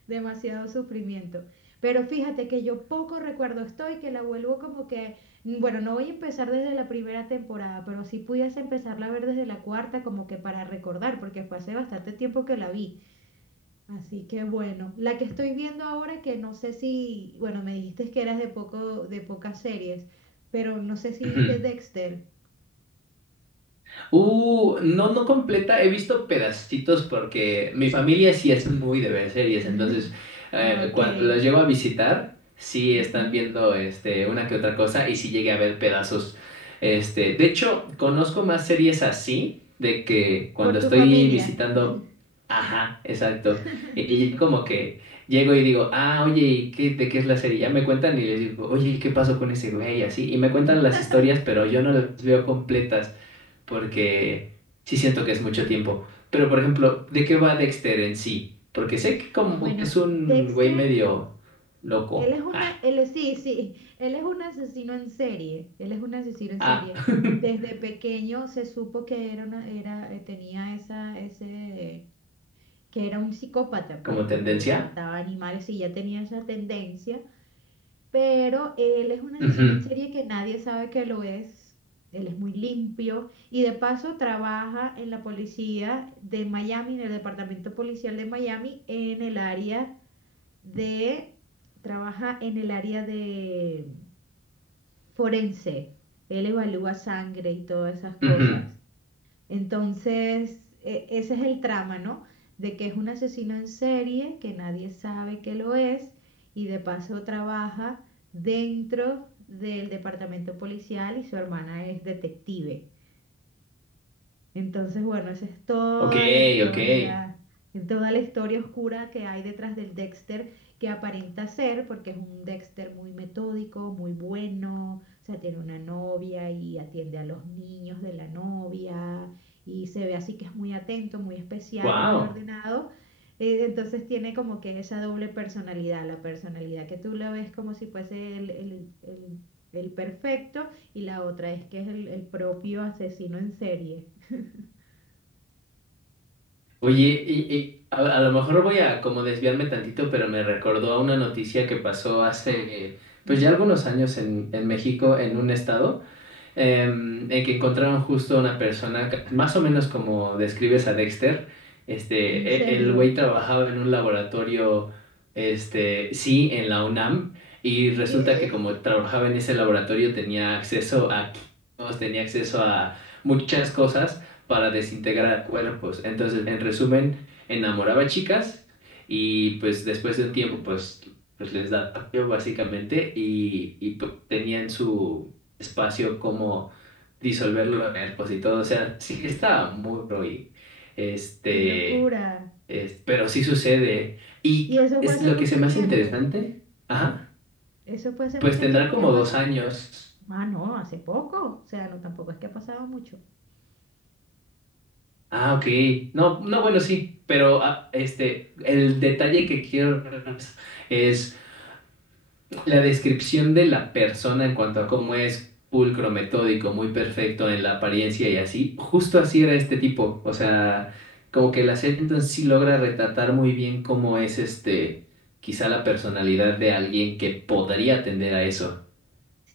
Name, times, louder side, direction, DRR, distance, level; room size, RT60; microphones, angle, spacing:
voice 1, 0.1-1.4 1.8-5.2 5.4-12.9 13.9-20.0 20.5-22.2 29.6-30.1 30.6-31.4 32.9-33.4 40.6-41.5 41.8-42.0 42.6-42.7 43.5-44.1 50.7-51.7 59.6-59.9 60.3-60.9 62.2-67.0 67.3-72.0 72.9-77.2 78.1-81.5 82.1-89.9 90.6-91.2 91.8-94.1 95.2-95.9 96.3-98.6 99.5-100.6 100.8-102.2 102.6-106.1 106.6-108.0 108.3-109.2 109.5-112.8 114.5-117.3 117.7-120.5 120.8-125.0 125.3-129.3 129.7-132.9 133.4-139.4 139.7-144.0 144.3-144.6 153.3-153.6 162.3-163.1 168.1-168.5 180.5-180.6 191.5-192.5 194.7-196.2 197.9-199.4 200.2-203.0, right 3 dB, 65° right, 6 dB, 0.9 m, -29 dB
voice 2, 23.9-32.3 32.6-39.5 39.8-41.9 42.5-43.6 44.1-53.4 53.7-54.4 54.9-56.0 56.3-58.4 58.7-61.2 61.8-62.2 62.5-62.7 66.6-67.4 74.1-74.8 79.4-79.8 98.2-98.5 116.0-117.1 131.8-132.2 146.8-147.7 147.9-152.9 153.3-165.0 165.4-171.4 171.8-177.1 177.5-178.5 178.9-180.9 181.4-183.9 184.3-185.2 185.8-186.6 187.2-192.0 192.7-194.7 195.2-196.5 196.9-197.2 198.4-200.0 205.3-207.0 207.3-211.7 212.5-215.4 215.7-224.9 225.4-228.7, equal, 35° right, -4 dB, 2.6 m, -22 dB
9.6 x 4.7 x 2.8 m, 0.35 s
head